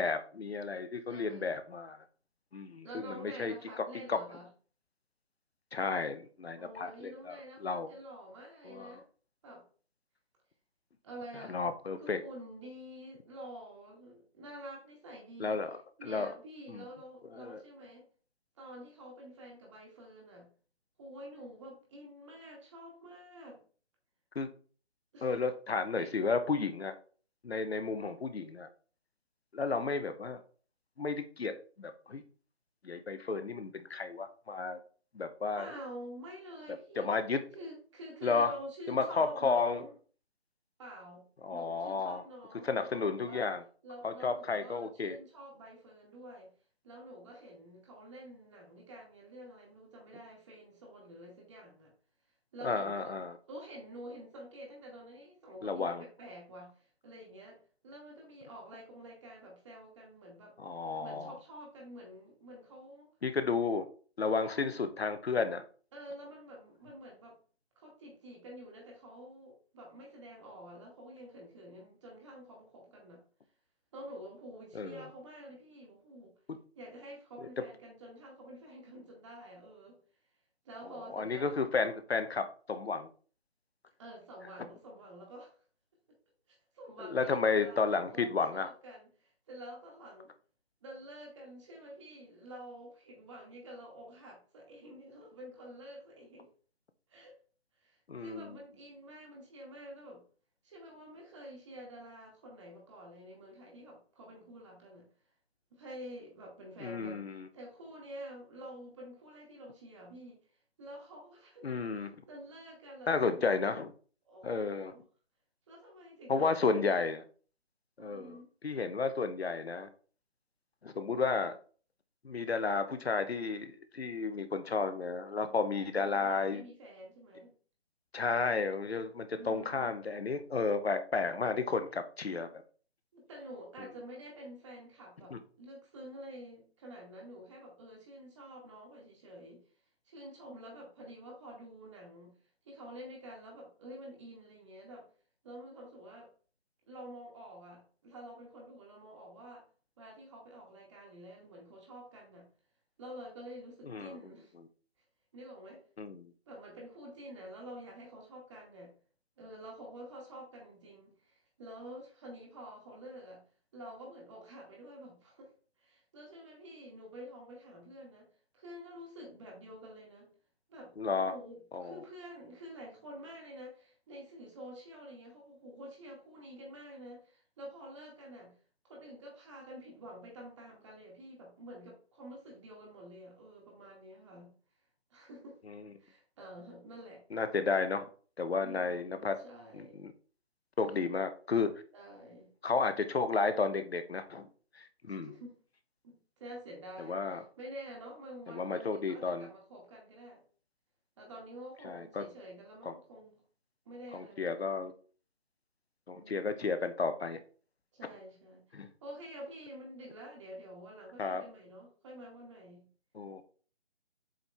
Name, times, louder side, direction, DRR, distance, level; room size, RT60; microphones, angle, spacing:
voice 1, 0.0-2.0 2.5-4.2 5.7-7.4 7.6-7.9 8.7-9.0 11.5-12.2 15.4-16.3 16.7-16.8 17.3-17.6 24.3-24.5 25.2-26.9 27.4-28.7 29.5-30.4 31.0-32.2 32.8-34.8 35.1-35.7 37.0-37.4 38.2-38.5 38.9-39.8 41.4-42.2 42.6-43.6 44.0-45.2 52.6-53.4 55.6-56.0 60.6-61.3 63.2-63.9 64.2-65.6 74.7-75.1 80.8-83.1 87.0-88.7 98.1-98.6 106.8-107.5 111.6-112.1 113.1-113.9 114.4-114.9 116.3-117.2 118.0-118.4 118.6-119.9 120.8-121.6 122.2-126.6 128.1-132.5 135.3-135.4 153.9-154.2 156.0-156.3 171.0-171.3 171.7-172.0 185.7-185.8 187.3-188.0 188.4-189.4 189.7-190.1 190.8-191.7 192.6-194.5 194.8-195.3 197.0-197.4 198.5-199.5 201.8-202.2 202.8-202.9 204.1-204.9 206.1-207.4 208.7-208.9 211.2-211.4 213.1-213.4, left 4 dB, 65° left, 10 dB, 0.9 m, -32 dB
voice 2, 1.1-1.5 2.8-4.5 6.6-9.0 9.4-9.6 11.0-11.6 12.0-15.6 16.0-18.0 18.6-20.5 21.0-23.6 25.1-25.3 25.9-26.1 35.6-37.1 37.5-39.9 40.8-43.5 43.8-46.5 46.8-51.9 52.5-53.1 53.5-60.6 61.0-63.1 64.2-64.7 65.9-67.4 67.8-73.2 73.9-76.3 76.8-80.0 80.6-81.5 84.0-85.5 86.5-90.3 90.8-96.5 97.1-97.3 97.8-100.2 100.6-105.1 105.7-107.3 107.5-110.4 110.8-113.5 114.3-115.1 115.7-116.9 118.0-118.5 126.0-127.5 129.3-129.9 133.1-139.6 140.1-142.4 142.7-145.1 145.4-146.3 146.9-149.6 150.0-152.5 153.0-154.5 155.3-155.8 156.5-158.9 159.4-163.4 163.7-165.5 165.8-168.3 168.5-170.3 170.7-170.9 171.2-178.6 178.8-184.5 185.1-185.6 186.0-187.2 188.6-190.0 191.9-192.5 195.2-195.5 196.0-200.4 201.2-203.4 203.9-204.7 206.2-206.6 207.9-212.9, equal, 25° right, -1 dB, 2.3 m, -49 dB
7.8 x 4.3 x 3.4 m, 0.40 s
figure-of-eight pair, 160°, 34 cm